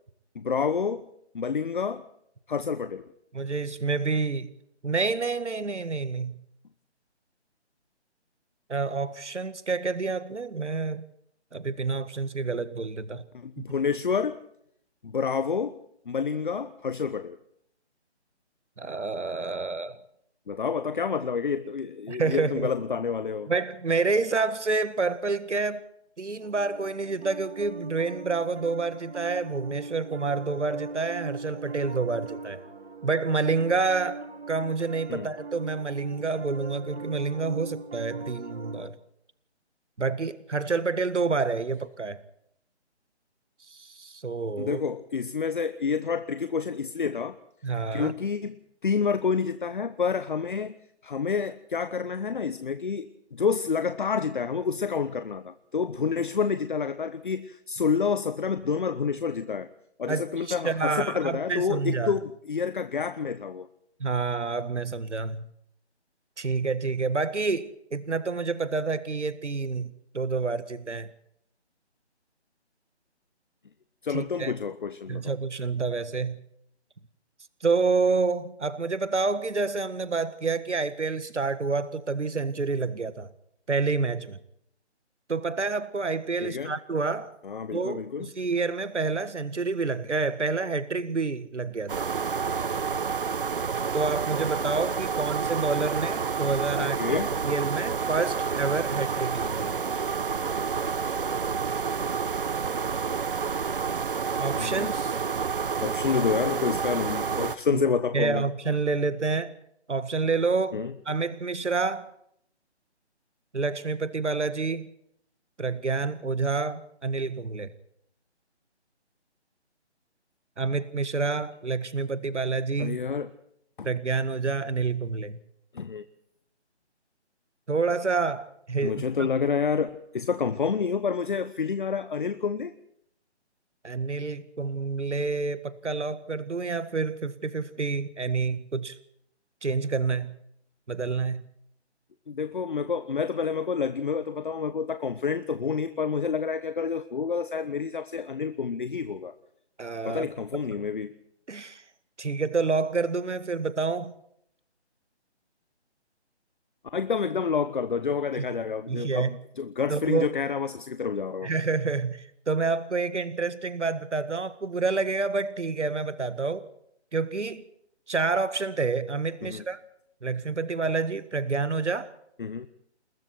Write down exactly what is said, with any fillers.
Bravo, Malinga, Harshal Patel. मुझे इसमें भी नहीं नहीं नहीं नहीं नहीं नहीं ऑप्शंस क्या क्या दिया आपने? मैं अभी बिना ऑप्शंस के गलत बोल देता। भुवनेश्वर, ब्रावो, मलिंगा, हर्षल पटेल। बताओ बताओ क्या मतलब है? ये, ये तुम गलत बताने वाले हो। बट मेरे हिसाब से पर्पल कैप तीन बार कोई नहीं जीता, क्योंकि ड्वेन ब्रावो दो बार जीता है, भुवनेश्वर कुमार दो बार जीता है, हर्षल पटेल दो बार जीता है। बट मलिंगा का मुझे नहीं पता है, तो मैं मलिंगा बोलूंगा, क्योंकि मलिंगा हो सकता है तीन बार। बाकी हर्षल पटेल दो बार है, ये पक्का है। सो देखो इसमें से ये थोड़ा ट्रिकी क्वेश्चन इसलिए था हाँ। क्योंकि तीन बार कोई नहीं जीता है, पर हमें हमें क्या करना है ना इसमें कि जो लगातार जीता है हमें उससे काउंट करना था। तो भुवनेश्वर ने जीता लगातार, क्योंकि सोलह और सत्रह में दोनों बार भुवनेश्वर जीता है। और जैसे तुमने हर्षल पटेल बताया तो वो एक तो ईयर का गैप में था वो। हाँ अब मैं समझा। ठीक है ठीक है, बाकी इतना तो मुझे पता था कि ये तीन दो दो बार जीते हैं। चलो तुम पूछो क्वेश्चन। अच्छा क्वेश्चन था वैसे। तो आप मुझे बताओ कि जैसे हमने बात किया कि आईपीएल स्टार्ट हुआ तो तभी सेंचुरी लग गया था पहले ही मैच में, तो पता है आपको आईपीएल स्टार्ट हुआ हाँ, तो उसी ईयर में पहला सेंचुरी भी लग गया, पहला हैट्रिक भी लग गया था। तो आप मुझे बताओ कि कौन से बॉलर ने दो हज़ार आठ के आईपीएल में फर्स्ट एवर हैट्रिक ली? ऑप्शंस ऑप्शन दो यार, तो इसका ऑप्शन से बता पाऊंगा। ऑप्शन ले लेते हैं, ऑप्शन ले लो। अमित मिश्रा, लक्ष्मीपति बालाजी, प्रज्ञान ओझा, अनिल कुंबले। अमित मिश्रा, लक्ष्मीपति बालाजी, प्रज्ञान ओझा, अनिल कुंबले। थोड़ा सा मुझे तो लग रहा है यार, इस पर कंफर्म नहीं हो, पर मुझे फीलिंग आ रहा है अनिल कुंबले। अनिल कुंबले पक्का लॉक कर दूं या फिर फिफ्टी फिफ्टी एनी कुछ चेंज करना है, बदलना है? देखो मेरे को मैं तो पहले मेरे को लगी मैं तो बताऊं, मेरे को उतना कॉन्फिडेंट तो हूं नहीं, पर मुझे लग रहा है कि अगर जो होगा शायद मेरे हिसाब से अनिल कुंबले ही होगा। पता नहीं, कंफर्म नहीं मैं भी। ठीक है तो लॉक कर दूं मैं, फिर बताऊं? एकदम एकदम लॉक कर दो, जो होगा देखा जाएगा। जो गट फीलिंग जो कह रहा है बस उसकी तरफ जा रहा हूँ। तो मैं आपको एक इंटरेस्टिंग बात बताता हूँ, आपको बुरा लगेगा बट ठीक है मैं बताता हूँ। क्योंकि चार ऑप्शन थे, अमित मिश्रा, लक्ष्मीपति बालाजी, प्रज्ञान ओझा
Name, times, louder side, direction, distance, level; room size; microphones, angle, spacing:
voice 1, 0.3-1.0 1.3-2.0 2.5-3.0 13.3-14.4 15.0-15.8 16.1-17.4 20.5-23.5 35.1-35.3 44.6-47.4 47.9-48.6 48.8-50.7 51.0-59.7 60.0-63.7 74.0-75.3 86.4-86.7 87.4-88.3 96.8-97.3 104.6-104.9 105.6-108.5 110.7-110.9 122.8-123.3 123.8-123.9 125.7-126.0 128.8-132.7 142.3-149.3 150.0-151.1 156.9-161.5 169.4-169.6 172.4-172.7, left 6 dB, 45° left, 1.1 m, -28 dB
voice 2, 3.3-4.5 4.8-6.4 8.7-11.0 11.5-13.3 18.8-20.0 22.1-22.7 23.5-25.8 26.2-32.6 33.0-39.0 40.0-42.2 43.7-44.8 47.6-48.1 60.1-62.1 64.0-65.5 66.4-71.1 74.1-74.6 75.1-76.4 77.6-83.3 83.7-84.4 85.3-87.4 87.7-92.1 93.9-99.7 104.4-105.2 107.7-107.9 108.1-109.6 109.9-112.1 113.5-114.9 115.6-117.7 120.6-123.0 123.8-125.4 127.7-129.3 133.8-139.0 139.6-140.4 140.9-141.5 149.8-150.3 151.5-151.8 152.2-154.1 158.4-158.5 158.9-159.4 159.9-160.3 161.4-166.7 167.1-167.6 168.1-169.8 170.2-172.1, right 4 dB, 85° right, 1.9 m, -28 dB
Piano, 26.4-38.9, right 4 dB, 65° right, 2.6 m, -40 dB
sound 1, 91.9-107.6, right 6 dB, 50° right, 1.0 m, -29 dB
28.5 x 21.0 x 4.5 m
figure-of-eight pair, 160°, 34 cm